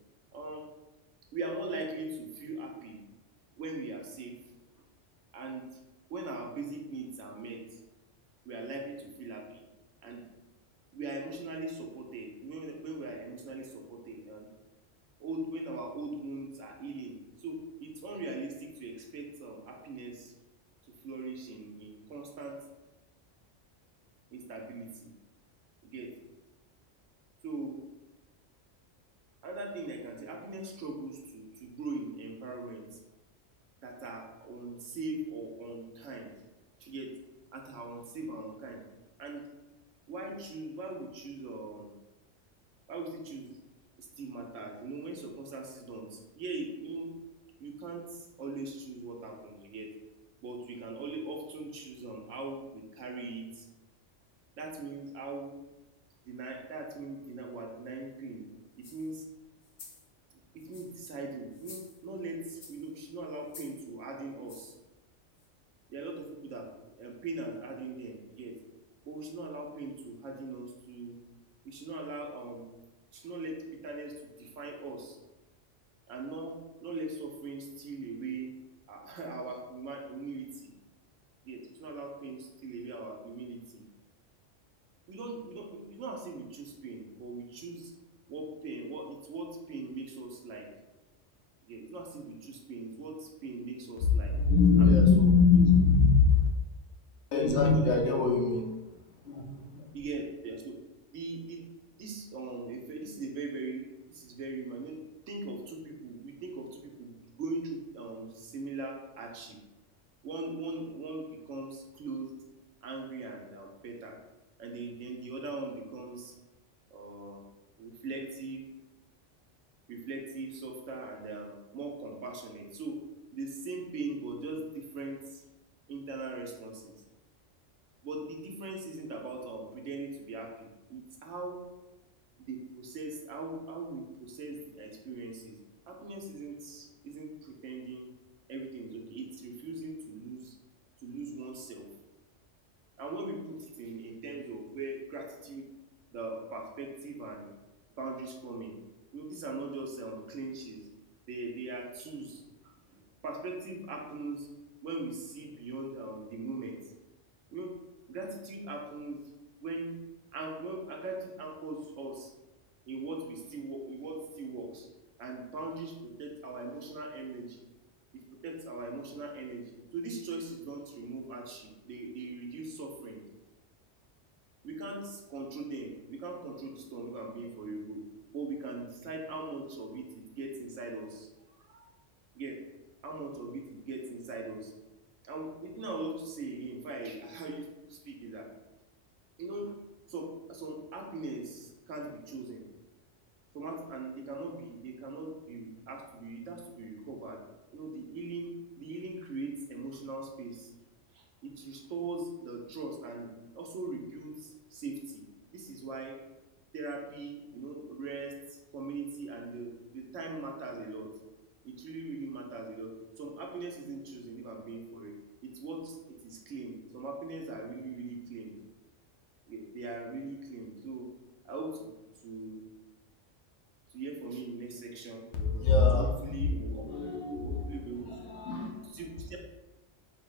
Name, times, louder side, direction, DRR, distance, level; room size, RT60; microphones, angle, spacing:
voice 1, 0.3-0.7 1.3-3.0 3.5-4.4 5.3-5.7 6.1-7.8 8.4-9.7 10.0-10.2 10.9-14.5 15.2-20.3 21.0-22.6 24.3-25.1 25.8-26.1 27.4-27.8 29.4-33.0 33.8-36.3 36.8-37.1 37.5-38.8 39.2-39.5 40.1-41.9 42.9-43.6 44.0-47.1 47.6-49.9 50.4-53.7 54.6-55.6 56.2-58.4 58.8-59.2 60.5-64.7 65.9-66.7 67.0-68.6 69.0-71.2 71.6-72.6 73.1-75.2 76.1-78.5 78.9-80.7 81.4-83.8 85.1-87.9 88.3-90.7 91.6-94.3 94.8-95.3 97.5-97.8 99.9-100.8 101.1-101.6 102.0-105.0 105.3-109.6 110.2-112.3 112.8-114.2 114.6-116.3 116.9-117.4 117.8-118.7 119.9-123.0 123.3-125.4 125.9-126.9 128.0-131.6 132.4-135.6 135.9-138.1 138.5-140.6 141.0-141.9 143.0-145.7 146.1-147.5 148.0-148.8 149.1-150.9 151.3-152.4 152.9-154.5 154.8-156.8 157.5-157.7 158.1-159.3 159.6-160.0 160.3-162.3 162.9-164.9 165.2-167.6 168.1-173.2 174.6-178.0 178.3-181.9 182.3-182.6 183.0-184.7 185.2-188.5 189.4-189.8 190.1-192.7 193.5-197.4 197.7-200.7 201.1-205.2 205.5-206.2 206.7-211.1 211.6-215.1 215.4-218.5 219.5-221.1 221.4-221.9 222.2-222.6 223.9-225.2 225.9-226.8 227.3-228.1 228.8-229.4, right 3 dB, 90° right, 2 dB, 1.1 m, -40 dB
sound 1, 58.7-59.1 59.6-60.1 60.6-61.0 61.5-62.2 62.6-62.9 63.5-63.8 64.5-64.8 65.4-65.5, left 4 dB, 90° left, 1.2 m, -51 dB
voice 2, 94.0-96.5 97.3-98.8 99.2-99.9 225.3-226.5 226.8-227.7 228.0-228.9, left 4 dB, 70° left, 2 dB, 0.9 m, -24 dB
4.4 x 2.1 x 3.8 m, 1.0 s
omnidirectional pair, 1.3 m